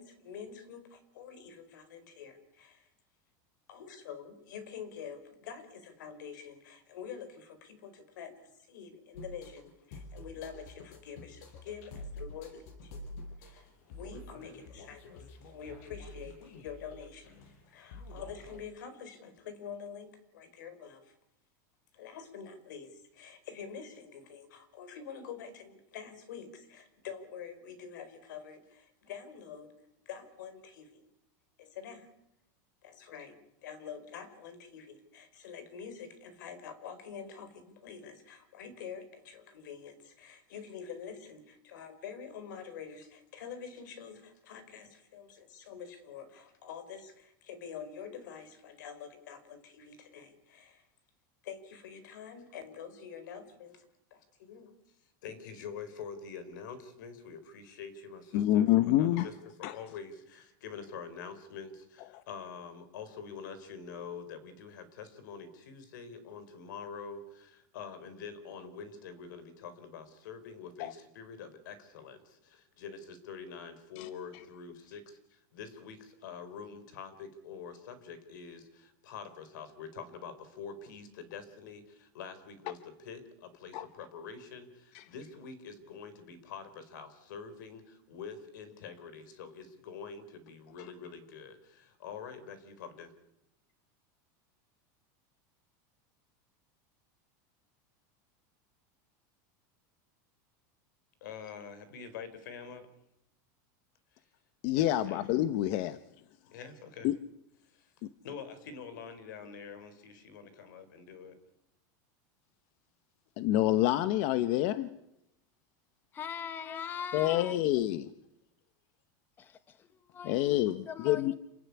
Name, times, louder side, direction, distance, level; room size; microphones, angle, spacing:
voice 1, 0.0-2.9 3.7-13.1 13.4-17.4 17.7-21.1 21.9-29.7 30.0-31.1 31.6-32.1 32.8-50.9 51.4-54.7 55.2-59.3 59.6-93.1 101.2-102.9 104.1-104.3 104.7-105.3 106.5-107.1 107.6-107.9 108.2-111.4, left 6 dB, 85° left, 4.5 m, -46 dB
sound 1, 9.1-18.6, left 2 dB, 65° left, 6.5 m, -48 dB
voice 2, 58.3-59.3 59.6-59.7 70.8-70.9 74.0-74.1 83.7-83.9 84.9-85.0 104.6-106.0 107.0-107.1 113.4-114.9 117.1-118.1 120.2-121.3, left 14 dB, 50° left, 1.0 m, -27 dB
voice 3, 116.1-117.7 119.7-121.3, left 7 dB, 20° left, 1.0 m, -41 dB
28.0 x 15.5 x 9.8 m
supercardioid pair, 165°, 10 cm